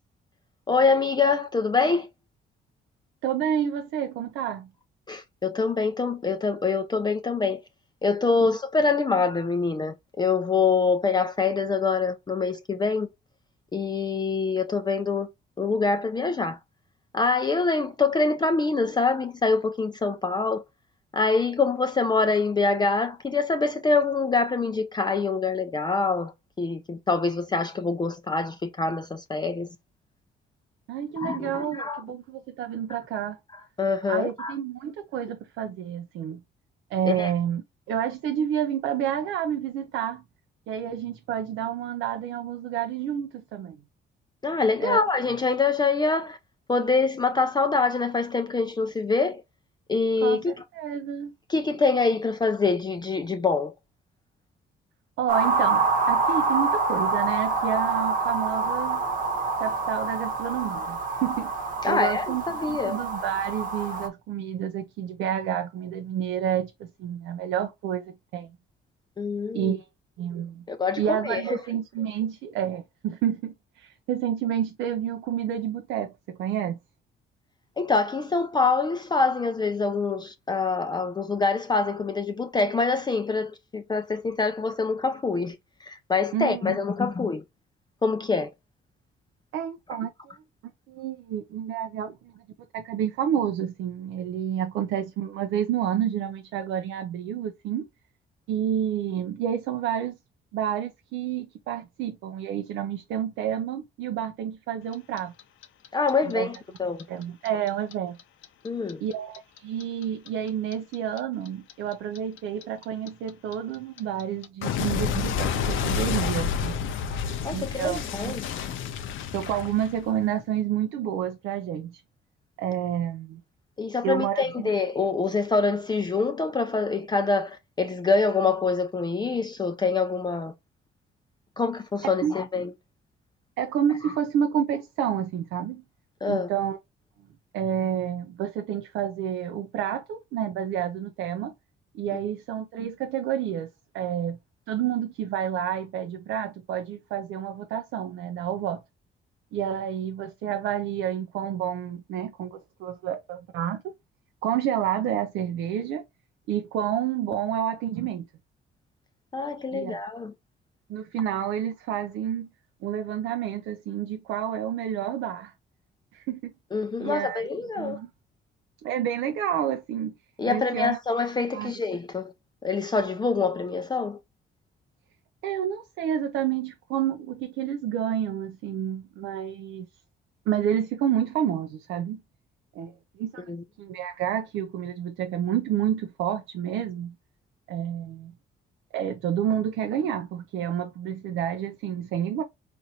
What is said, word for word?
Oi, amiga, tudo bem? Tô bem, e você? Como tá? Eu também, tô, eu, tam- eu tô bem também. Eu tô super animada, menina. Eu vou pegar férias agora no mês que vem e eu tô vendo um lugar pra viajar. Aí eu lem- tô querendo ir pra Minas, sabe? Sair um pouquinho de São Paulo. Aí, como você mora aí em B H, queria saber se tem algum lugar pra me indicar aí, um lugar legal, que, que talvez você ache que eu vou gostar de ficar nessas férias. Ai, que legal, que bom que você tá vindo pra cá. Ai, Aham. aqui tem muita coisa pra fazer, assim. É, eu acho que você devia vir pra B H me visitar. E aí a gente pode dar uma andada em alguns lugares juntos também. Ah, É, legal. A gente ainda já ia poder se matar a saudade, né? Faz tempo que a gente não se vê. E com o que, certeza. que, que tem aí pra fazer de, de, de bom? Ó, então, aqui tem muita coisa, né? Aqui é a famosa capital da gastronomia. Eu Ah, é? gosto Não muito sabia. dos bares e das comidas aqui de B H. Comida mineira é, tipo assim, a melhor coisa que tem. Hum, E, eu gosto de e agora, comer. recentemente, é, recentemente teve o Comida de Boteco, você conhece? Então, aqui em São Paulo eles fazem, às vezes, alguns, ah, alguns lugares fazem comida de boteco, mas assim, pra, te- pra ser sincero com você, eu nunca fui. Mas tem, mas eu Uhum. nunca fui. Como que é? É, então, aqui, aqui em B H o Comida de Boteco é bem famoso, assim. Ele acontece uma vez no ano, geralmente agora em abril, assim. E, e aí são vários bares que, que participam. E aí geralmente tem um tema e o bar tem que fazer um prato Ah, um com base evento, então. nesse tema. É um evento. Hum. E aí, e aí nesse ano eu aproveitei para conhecer todos os bares de comida de boteco que eu poderia, assim. Nossa, que Então, legal. tô com algumas recomendações muito boas pra gente. E só pra Eu me moro aqui. entender, o- os restaurantes se juntam para fazer e cada eles ganham alguma coisa com isso? Tem alguma Como que funciona esse evento? É como se fosse uma competição, assim, sabe? Ah, Então, você tem que fazer o prato, né, baseado no tema, e aí são três categorias. É, todo mundo que vai lá e pede o prato pode fazer uma votação, né, dar o voto. E aí você avalia em quão bom, né, quão gostoso é o prato, quão gelado é a cerveja e quão bom é o atendimento. ah, que E aí, legal. no final eles fazem um levantamento assim de qual é o melhor bar. Uhum. E Nossa, bem aí legal. é bem legal, assim. E a Esse ano premiação é feita que jeito? Eles só divulgam a premiação? é, eu não sei exatamente como o que que eles ganham, assim, mas mas eles ficam muito famosos, sabe? É, principalmente Uhum. aqui em B H, que o comida de boteca é muito, muito forte mesmo. É, todo mundo quer ganhar, porque é uma publicidade assim, sem igual.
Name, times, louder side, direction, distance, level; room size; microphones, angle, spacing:
voice 1, 0.7-2.1 5.1-7.6 8.0-13.1 13.7-15.3 15.6-16.6 17.1-20.6 21.1-29.7 31.2-32.0 33.8-34.5 37.0-37.3 44.4-46.4 46.7-49.4 49.9-50.5 51.5-53.7 61.8-63.0 69.2-69.7 70.7-71.6 77.8-85.6 85.8-87.4 88.0-88.5 105.9-107.1 108.6-109.0 117.4-118.4 123.8-130.5 131.6-132.7 136.2-136.5 159.3-160.3 166.7-168.0 170.4-172.3 172.6-174.2 183.5-183.6, left 4 dB, 20° left, 0.4 m, -25 dB
voice 2, 3.2-4.7 8.4-8.5 30.9-33.4 34.1-36.4 36.9-40.2 40.7-43.8 44.8-45.0 50.2-51.3 55.2-59.1 59.6-61.5 61.8-62.4 62.7-68.5 69.5-69.9 70.2-70.6 71.0-76.8 86.3-86.8 89.5-90.3 90.9-92.4 92.7-97.9 98.5-100.2 100.5-105.3 106.2-106.5 107.1-108.2 109.0-116.8 117.5-118.4 119.3-122.0 122.6-123.4 124.0-124.7 132.2-132.3 133.6-135.8 136.3-136.8 137.5-141.5 141.9-143.7 143.9-144.4 144.7-148.8 149.5-153.8 154.4-156.0 156.5-158.3 159.7-160.0 160.9-162.5 162.8-165.5 166.1-166.5 167.0-167.5 167.8-168.1 168.8-170.1 170.4-171.0 171.5-171.7 175.4-179.9 180.5-182.2 182.7-182.9 183.2-187.1 187.7-188.3 188.9-192.4, right 10 dB, 85° right, 0.5 m, -29 dB
sound 1, 55.3-64.1, right 3 dB, 40° right, 1.0 m, -26 dB
Clock, 104.9-107.9 108.2-111.2 111.5-120.3, left 7 dB, 80° left, 0.6 m, -30 dB
4.3 x 2.5 x 2.7 m
cardioid pair, 90°, 20 cm